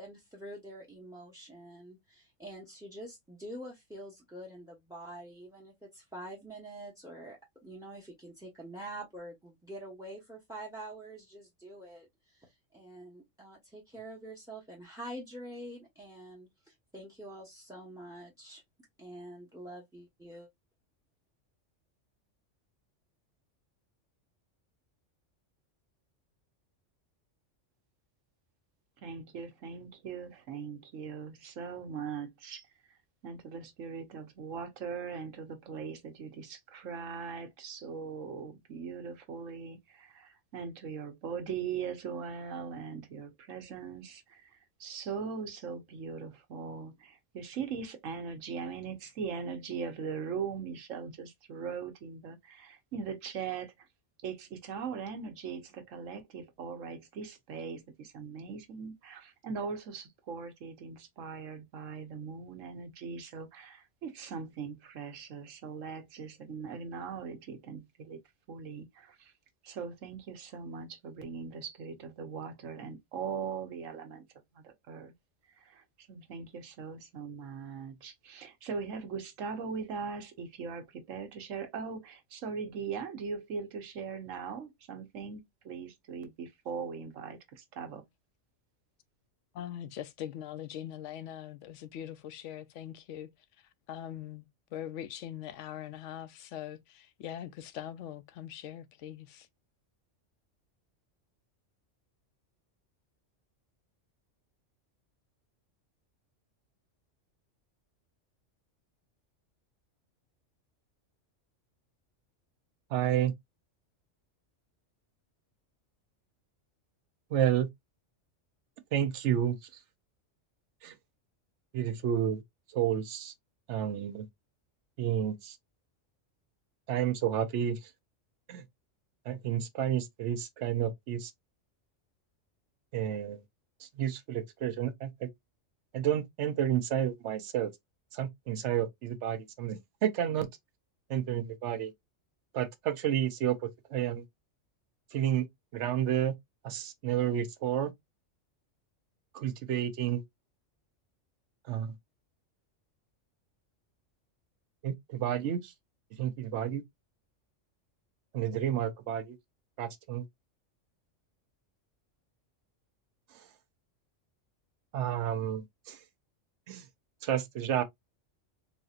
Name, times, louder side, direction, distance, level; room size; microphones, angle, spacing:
voice 1, 0.0-18.6 19.0-20.5, right 1 dB, 5° right, 0.8 m, -46 dB
voice 2, 29.0-32.7 33.2-53.9 54.2-68.2 68.5-69.3 69.6-74.3 74.5-75.1 75.6-88.0, right 6 dB, 90° right, 1.3 m, -40 dB
voice 3, 89.5-93.3 93.6-99.5, left 11 dB, 80° left, 0.9 m, -42 dB
voice 4, 112.9-113.3 117.3-117.7 118.9-119.8 120.8-120.9 121.7-122.4 122.7-123.3 123.7-124.3 125.0-125.6 126.9-127.9 128.5-128.6 129.3-131.3 132.9-133.4 133.8-135.3 135.9-137.7 138.1-140.5 141.1-141.9 142.5-144.2 145.1-145.5 145.7-146.3 146.6-147.9 149.3-150.2 151.6-151.9 154.8-155.7 156.2-156.8 158.3-159.4 159.8-160.2 163.3-163.5 164.9-166.0 166.7-166.9 167.2-167.8, right 10 dB, 70° right, 0.9 m, -31 dB
4.0 x 2.7 x 2.4 m
omnidirectional pair, 1.3 m